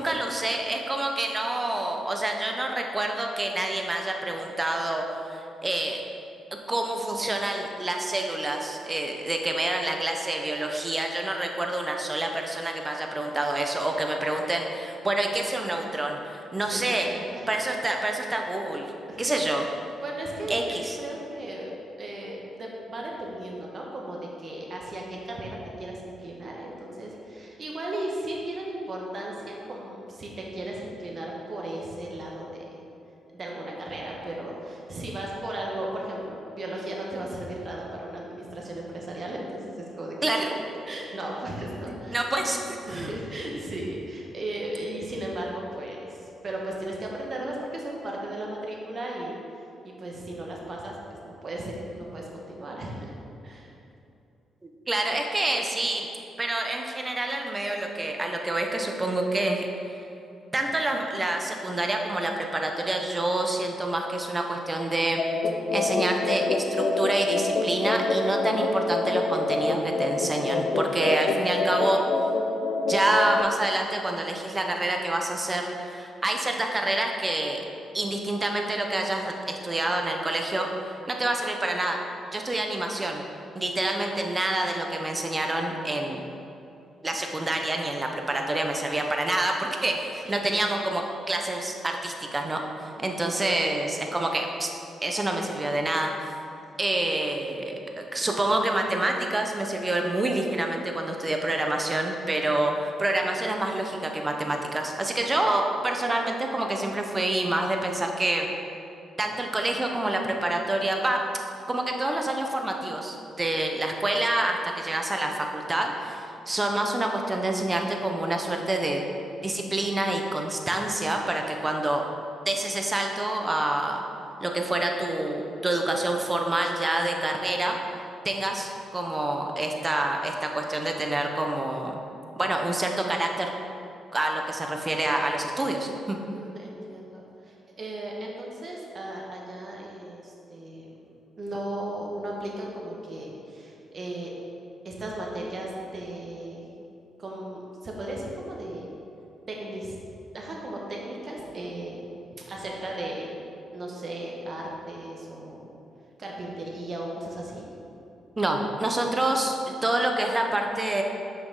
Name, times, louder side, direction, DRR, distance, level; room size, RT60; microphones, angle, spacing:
voice 1, 0.0-6.0 6.5-17.1 17.5-18.9 19.2-19.7 20.5-21.0 40.2-40.5 42.1-43.1 54.9-56.0 56.4-60.0 60.5-65.2 65.7-72.0 72.9-77.6 77.9-82.0 82.3-83.2 83.5-86.2 87.0-94.7 95.0-96.1 96.8-108.5 109.2-111.2 111.7-119.0 119.4-122.1 122.5-124.0 124.4-127.8 128.2-132.0 132.4-133.5 134.1-136.2 158.4-161.0, right 1 dB, 25° right, 3 dB, 0.8 m, -27 dB
voice 2, 16.7-17.5 19.1-19.6 20.0-20.6 21.0-21.7 22.0-32.7 33.3-40.5 40.9-42.6 42.9-49.4 49.8-53.1 53.4-53.7 90.2-90.6 93.0-93.1 136.3-140.9 141.4-144.3 144.8-146.8 147.2-149.0 149.5-150.0 150.3-152.0 152.4-153.3 153.7-155.7 156.2-157.7, right 1 dB, 45° right, -2 dB, 1.2 m, -36 dB
sound 1, 65.2-73.4, left 3 dB, 60° left, 0.6 m, -26 dB
6.3 x 5.2 x 3.9 m, 2.7 s
cardioid pair, 80°, 0 cm